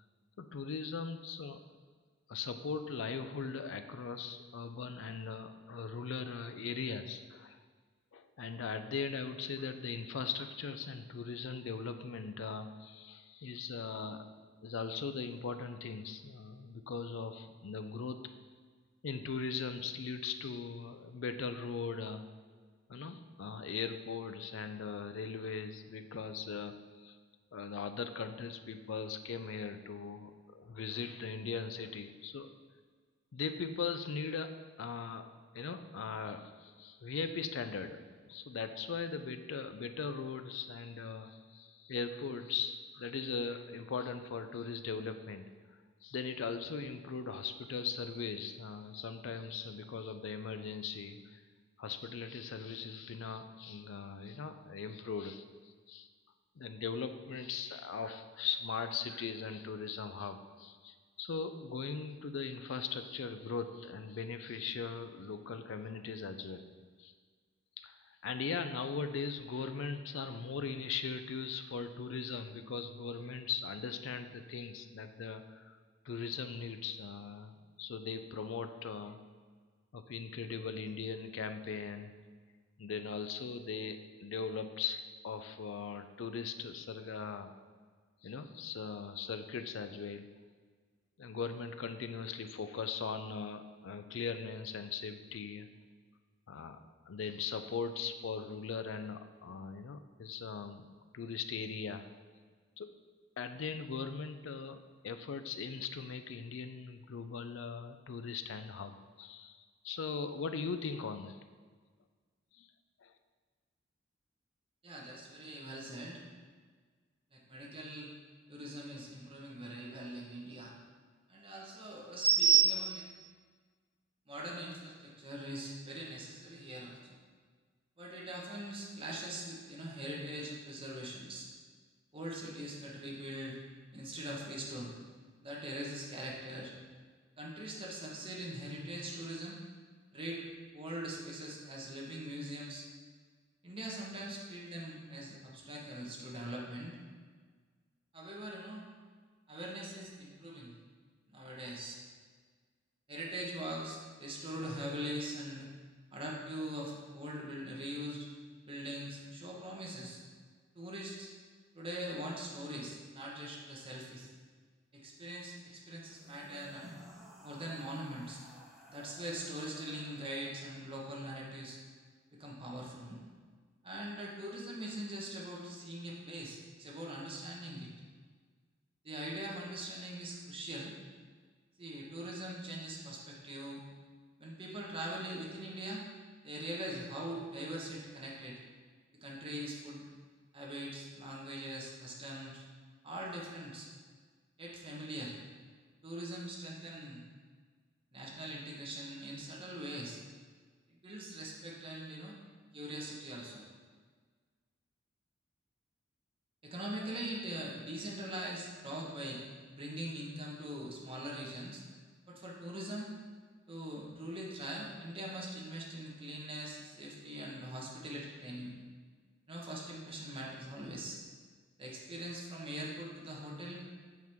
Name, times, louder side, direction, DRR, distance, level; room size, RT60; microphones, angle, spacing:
voice 1, 0.4-1.6 2.3-7.6 8.1-14.3 14.6-18.2 19.0-22.3 22.9-27.2 27.5-32.5 33.3-34.5 34.8-45.5 46.0-51.4 51.8-56.1 56.6-66.6 67.0-67.1 67.8-68.0 68.2-75.8 76.1-79.2 79.9-82.2 82.8-87.5 88.2-90.3 91.2-95.7 96.5-96.8 97.1-100.9 101.1-102.1 102.8-102.9 103.4-111.4 112.5-112.7 113.0-113.1, left 6 dB, 85° left, 9 dB, 0.4 m, -40 dB
voice 2, 114.8-116.2 117.3-118.1 118.5-120.7 121.3-123.1 124.3-127.2 128.0-131.5 132.1-133.6 133.9-134.9 135.4-136.7 137.4-139.6 140.1-140.4 140.7-142.9 143.6-147.0 148.1-148.8 149.5-150.7 151.3-152.0 153.1-155.7 156.1-158.3 158.6-160.2 160.7-161.3 161.7-164.3 164.9-167.0 167.4-168.4 168.9-171.8 172.3-173.2 173.8-177.9 179.0-180.9 181.8-183.8 184.4-186.0 186.4-188.6 189.2-190.1 190.5-192.6 193.0-193.9 194.6-195.4 196.0-197.3 198.1-200.2 200.9-202.4 202.7-203.6 206.6-209.4 209.7-211.8 212.3-213.1 213.7-218.7 219.5-221.2 221.8-223.8, right 2 dB, 30° right, -3 dB, 1.1 m, -41 dB
sound 1, 166.0-171.2, equal, ahead, 0.8 m, -58 dB
8.0 x 4.6 x 3.5 m, 1.5 s
head